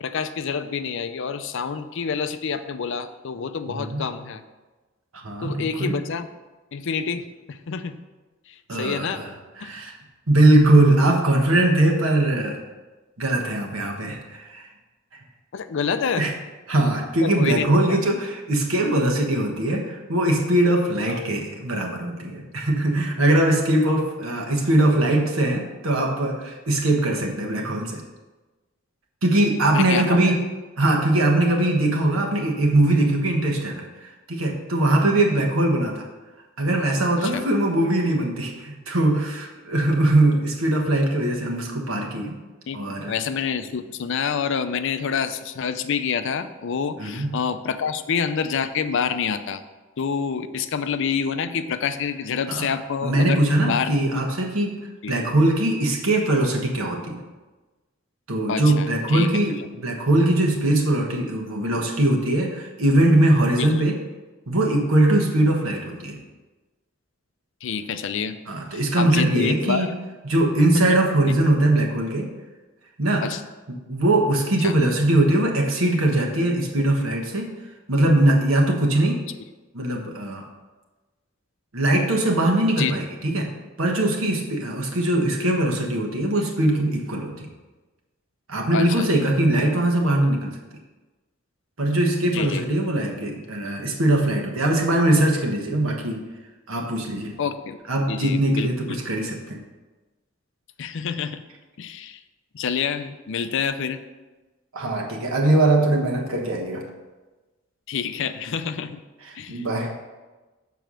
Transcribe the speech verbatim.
प्रकाश की ज़रूरत भी नहीं आएगी और साउंड की वेलोसिटी आपने बोला, तो वो तो बहुत हम्म, कम है। तो हाँ एक ही बिल्कुल। बचा, इन्फिनिटी। अ, सही है ना? बिल्कुल आप कॉन्फिडेंट थे पर गलत है आप यहाँ पे। अच्छा, गलत है? हाँ क्योंकि कोई ब्लैक नहीं, होल ठीक की है। जो स्केप वेलोसिटी होती है वो स्पीड ऑफ लाइट के बराबर होती है। अगर आप escape of speed of light से हैं तो आप स्केप कर सकते हैं ब्लैक होल से। क्योंकि मैं आपने अगर कहता कभी, हूँ। हाँ क्योंकि आपने कभी देखा होगा, आपने एक मूवी देखी होगी इंटरस्टेलर, ठीक है, तो वहां पे भी एक ब्लैक होल बना था। अगर वैसा होता अच्छा। तो फिर वो मूवी नहीं बनती। तो स्पीड ऑफ लाइट की वजह से हम उसको पार किए। ठीक है, और वैसे मैंने सु, सुना है और मैंने थोड़ा सर्च भी किया था वो। अ, हम्म, प्रकाश भी अंदर जाके बाहर नहीं आता। तो इसका मतलब यही हुआ ना कि प्रकाश की झड़प से आप अ, मैंने अगर पूछा ना बाहर। कि आपसे कि ब्लैक होल की स्केप वेलोसिटी क्या होती है। तो जो अच्छा, ब्लैक होल ठीक की है, ठीक है। ब्लैक होल की जो स्पेस वेलोसिटी होती है इवेंट में हॉरिजन पे, वो equal to speed of light होती है। ठीक है, चलिए। हाँ तो इसका आप जीत मतलब ये गए है एक कि बार। जो इनसाइड ऑफ हॉरिजन होता है ब्लैक होल के ना, अच्छा। वो उसकी जो वेलोसिटी होती है वो एक्सीड कर जाती है स्पीड ऑफ लाइट से। मतलब न, या तो कुछ नहीं, जी। मतलब लाइट तो उससे बाहर नहीं निकल जी। पाएगी, ठीक है, पर जो उसकी स्पी- उसकी जो स्केप वेलोसिटी होती है वो स्पीड की इक्वल होती है। आपने बिल्कुल अच्छा। सही कहा कि लाइट वहां से बाहर नहीं निकल सकती, पर जो स्केप जी, जी। वेलोसिटी है वो लाइट के स्पीड ऑफ लाइट होती है। आप इसके बारे में रिसर्च कर लीजिएगा, बाकी आप पूछ लीजिए। ओके। आप जी, जी, जीतने के लिए तो कुछ बिल्कुल। कर ही सकते हैं। चलिए, मिलते हैं फिर। हाँ ठीक है, अगली बार आप थोड़ी मेहनत करके आइएगा। ठीक है। बाय।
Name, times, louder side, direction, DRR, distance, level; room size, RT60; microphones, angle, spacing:
voice 1, 0.0-4.4 5.4-6.3 6.7-8.0 8.5-9.2 9.6-9.7 15.5-16.3 17.2-18.0 21.1-21.2 29.7-30.4 37.2-37.5 42.7-42.8 43.1-49.6 50.0-54.2 55.0-55.2 58.5-59.3 59.6-59.7 63.6-63.7 67.6-68.4 68.7-69.9 70.7-70.8 73.2-73.4 74.6-74.8 82.8-82.9 88.7-89.3 92.3-92.7 97.4-97.8 98.1-99.0 100.8-101.4 101.8-102.2 102.5-104.0 107.9-109.0 109.3-109.6, left 6 dB, 65° left, 11 dB, 0.5 m, -27 dB
voice 2, 3.7-4.0 5.1-5.9 8.7-9.3 9.6-9.9 10.3-12.6 13.2-14.7 16.2-16.3 16.7-28.0 29.2-30.4 30.8-33.8 34.3-36.0 36.6-42.3 42.7-43.1 47.0-47.3 52.5-52.7 53.0-54.8 55.1-57.2 58.3-64.0 64.5-66.2 68.5-69.9 70.2-72.3 73.0-73.3 73.9-77.5 77.9-79.2 79.7-80.5 81.7-83.5 83.8-87.5 88.5-90.5 91.8-96.2 96.7-97.3 97.9-99.6 104.7-106.8 109.5-109.9, right 1 dB, 80° right, 1 dB, 1.3 m, -21 dB
7.0 x 4.5 x 6.2 m, 1.2 s
head